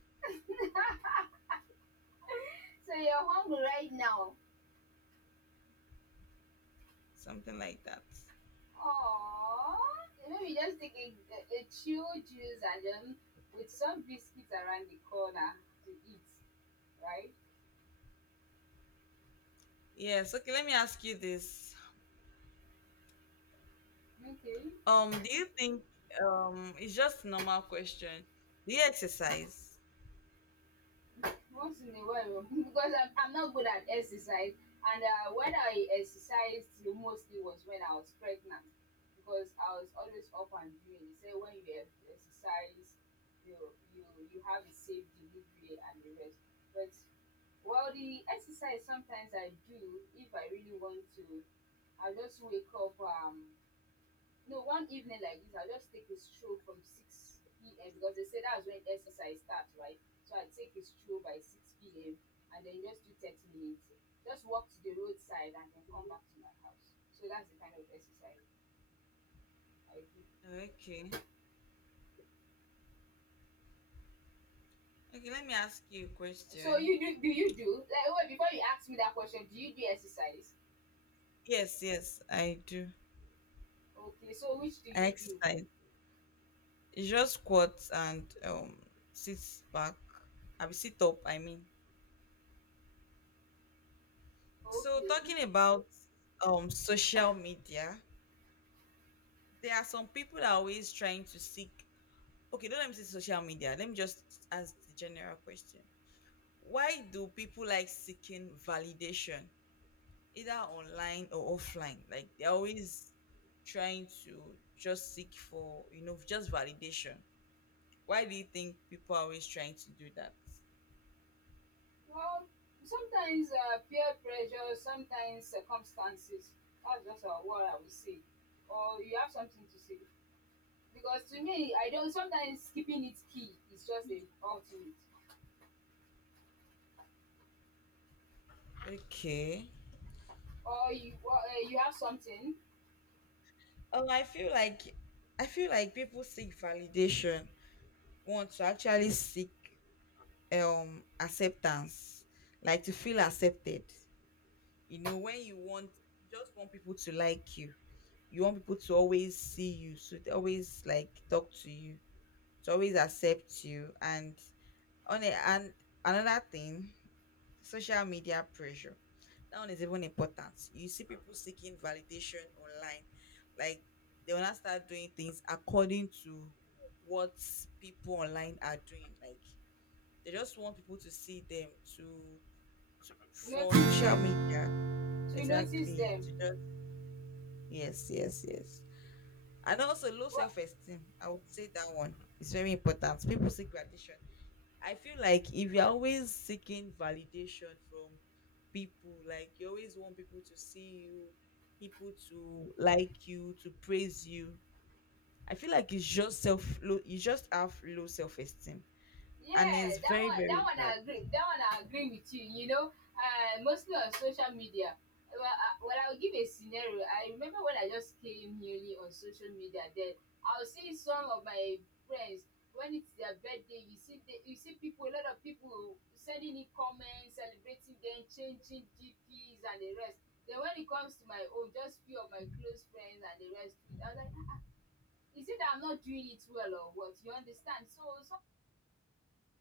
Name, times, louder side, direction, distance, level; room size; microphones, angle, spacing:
voice 1, 0.2-1.6 2.2-4.3 8.7-13.1 13.5-14.2 14.5-14.8 15.1-15.6 17.0-17.3 24.2-24.8 25.1-25.2 31.2-34.5 34.8-38.6 39.3-40.7 41.0-42.1 42.4-42.7 43.5-44.1 44.4-44.6 44.9-45.0 45.7-46.3 46.7-46.9 47.6-51.0 51.3-51.4 52.0-53.4 54.5-55.8 56.4-56.6 57.8-59.9 60.3-60.7 61.1-61.4 61.9-62.1 62.5-62.9 63.2-63.7 64.3-65.6 65.9-66.0 67.2-67.8 69.9-70.0 71.1-71.2 76.5-80.4 84.0-85.3 94.6-95.3 122.1-122.4 122.8-126.2 126.8-128.2 128.7-130.0 131.0-132.6 132.9-133.5 133.8-134.9 140.6-142.5 155.0-155.1 183.4-184.2 185.3-186.2 190.3-190.5 209.4-212.9 213.1-214.9 215.3-220.1 220.4-221.8 222.1-222.4 222.7-225.9 226.3-227.7 228.0-230.1 230.5-233.7 234.0-234.6 235.4-238.4, equal, 45° right, 0.9 m, -38 dB
voice 2, 7.3-8.0 20.0-21.9 24.9-25.8 26.1-28.2 28.7-29.5 65.9-66.2 70.4-71.1 75.1-76.8 81.5-82.9 84.9-85.6 87.0-88.8 89.2-89.9 90.6-91.7 94.8-95.8 96.4-98.0 99.6-101.7 102.5-104.2 104.5-104.7 105.0-105.6 106.6-109.5 110.4-113.0 113.7-117.2 118.1-120.3 134.0-134.2 138.7-139.7 143.9-144.9 145.4-147.5 148.3-149.5 150.5-152.2 152.6-153.8 154.9-155.9 156.3-157.7 158.3-162.0 162.6-164.3 165.1-165.7 166.0-166.9 167.6-168.9 169.5-173.0 173.3-173.8 174.3-176.5 176.8-179.4 180.3-182.4 183.0-184.7 185.3-186.1 186.4-186.5 187.7-188.6 189.7-194.2 194.8-198.2 198.7-201.3 201.8-204.6 205.5-208.8 209.5-210.9 232.4-232.6 233.9-234.4, left 5 dB, 50° left, 0.5 m, -36 dB
Acoustic guitar / Strum, 183.7-189.7, right 3 dB, 80° right, 0.4 m, -35 dB
2.7 x 2.1 x 2.4 m
head